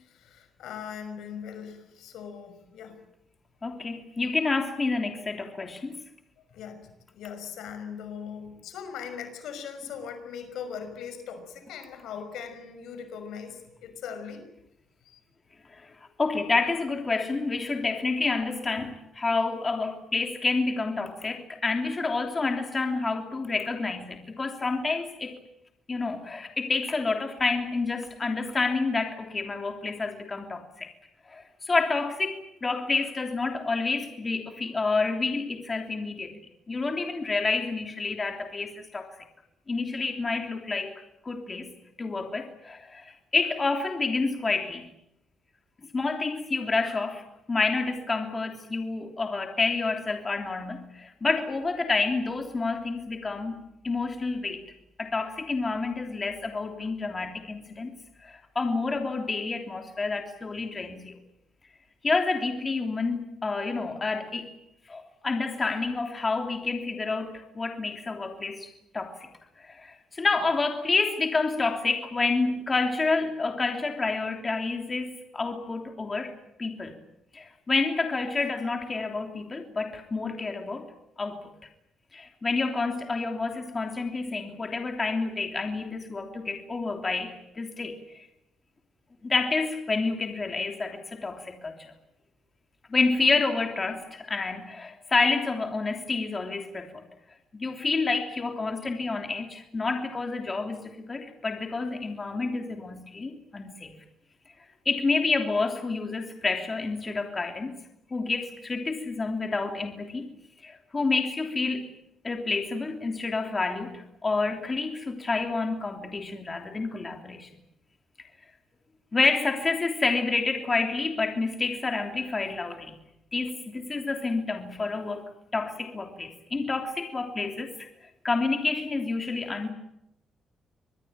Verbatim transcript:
I'm doing well. So yeah, Okay, you can ask me the next set of questions. yeah, yes. And uh, so my next question: So, what make a workplace toxic, and how can you recognize it's early? Okay, that is a good question. We should definitely understand how a workplace can become toxic, and we should also understand how to recognize it because sometimes it you know it takes a lot of time in just understanding that okay, my workplace has become toxic. So a toxic workplace does not always re- fe- uh, reveal itself immediately. You don't even realize initially that the place is toxic. Initially, it might look like good place to work with. It often begins quietly. Small things you brush off, minor discomforts you uh, tell yourself are normal, but over the time, those small things become emotional weight. A toxic environment is less about being dramatic incidents or more about daily atmosphere that slowly drains you. Here's a deeply human, uh, you know, uh, i- understanding of how we can figure out what makes a workplace toxic. So now a workplace becomes toxic when cultural uh, culture prioritizes output over people. When the culture does not care about people but more care about output. When your const- uh, your boss is constantly saying whatever time you take, I need this work to get over by this day. That is when you can realize that it's a toxic culture. When fear over trust and silence over honesty is always preferred. You feel like you are constantly on edge, not because the job is difficult, but because the environment is emotionally unsafe. It may be a boss who uses pressure instead of guidance, who gives criticism without empathy, who makes you feel replaceable instead of valued, or colleagues who thrive on competition rather than collaboration where success is celebrated quietly but mistakes are amplified loudly. This, this is the symptom for a work, toxic workplace. In toxic workplaces, communication is usually un-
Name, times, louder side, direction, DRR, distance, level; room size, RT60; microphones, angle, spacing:
voice 1, 0.1-3.0 6.5-14.4 15.0-15.2, left 7 dB, 80° left, 8 dB, 5.8 m, -40 dB
voice 2, 3.6-6.0 15.7-15.9 16.2-25.4 25.9-30.9 31.3-36.3 36.7-39.1 39.7-40.9 41.2-41.7 42.0-44.9 45.9-53.5 53.8-54.6 55.0-57.9 58.2-61.2 62.0-64.5 64.9-69.3 69.6-76.3 76.6-77.0 77.3-80.8 81.2-81.4 82.1-88.3 89.2-91.9 92.9-96.9 97.5-103.9 104.8-107.7 108.1-110.3 110.6-111.9 112.2-117.5 119.1-123.0 123.3-125.2 125.5-127.7 128.2-129.7, left 3 dB, 30° left, 5 dB, 3.2 m, -29 dB
25.5 x 21.0 x 9.0 m, 0.83 s
cardioid pair, 90°, 0 cm